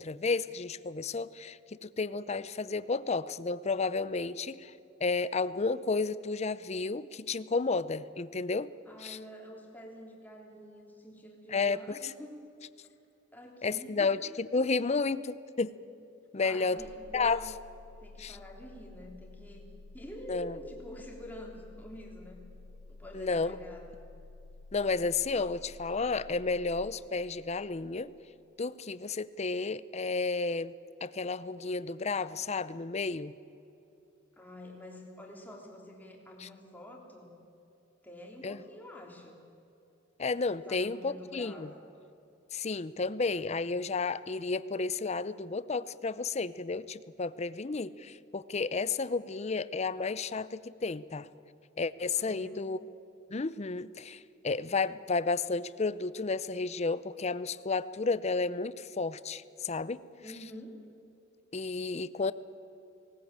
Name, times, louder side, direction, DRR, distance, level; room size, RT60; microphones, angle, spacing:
voice 1, 0.0-4.7 5.0-8.7 9.0-9.2 11.5-12.1 13.6-15.7 16.3-16.8 17.1-17.4 18.2-18.4 20.3-20.6 23.1-23.6 24.7-28.1 28.6-30.7 31.0-33.3 36.4-36.5 38.4-38.6 40.2-41.7 42.5-51.3 51.8-52.8 53.3-60.0 61.5-62.3, left 4 dB, 35° left, 16 dB, 0.6 m, -32 dB
voice 2, 8.8-12.3 13.3-14.1 16.4-17.5 18.0-22.4 22.9-24.1 34.4-37.4 38.0-39.4 40.6-41.9 52.2-52.7 60.2-60.9, equal, 10° left, 0 dB, 3.2 m, -47 dB
sound 1, 16.8-26.8, left 2 dB, 60° right, 3.9 m, -51 dB
19.0 x 18.5 x 8.9 m, 2.8 s
head